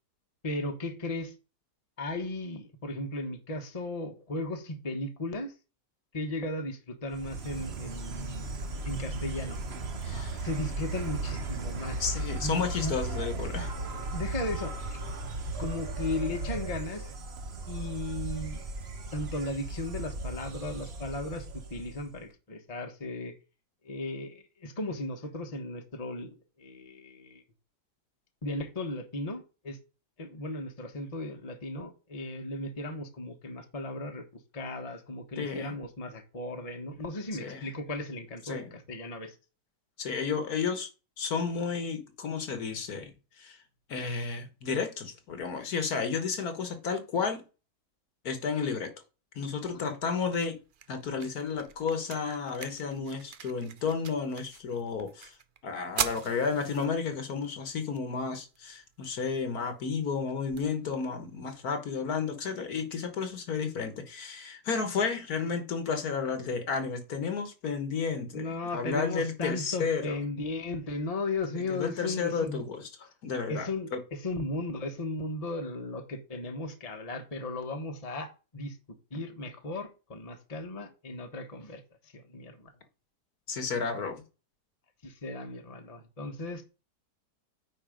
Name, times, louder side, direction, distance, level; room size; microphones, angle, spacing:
voice 1, 0.4-1.3 2.0-5.5 6.1-8.5 8.8-9.6 10.4-12.0 12.4-13.0 14.1-15.0 15.6-17.1 17.7-18.6 19.1-23.3 23.8-27.4 28.4-29.8 30.2-34.2 34.5-39.3 49.7-49.8 68.3-72.6 73.5-78.8 79.1-81.8 82.1-82.7 85.0-86.6, left 2 dB, 25° left, 1.2 m, -36 dB
Insect, 7.1-22.2, right 2 dB, 45° right, 1.2 m, -36 dB
voice 2, 10.0-10.4 12.0-13.7 35.4-35.7 37.4-37.7 38.4-38.7 40.0-40.9 41.2-43.1 43.4-43.6 43.9-47.4 48.3-48.9 49.4-50.6 50.9-55.4 55.6-70.2 71.7-72.9 73.2-74.0 83.5-84.2, left 5 dB, 65° left, 1.7 m, -32 dB
sound 1, 50.2-62.2, right 8 dB, 85° right, 0.4 m, -43 dB
9.1 x 4.3 x 5.1 m
omnidirectional pair, 1.7 m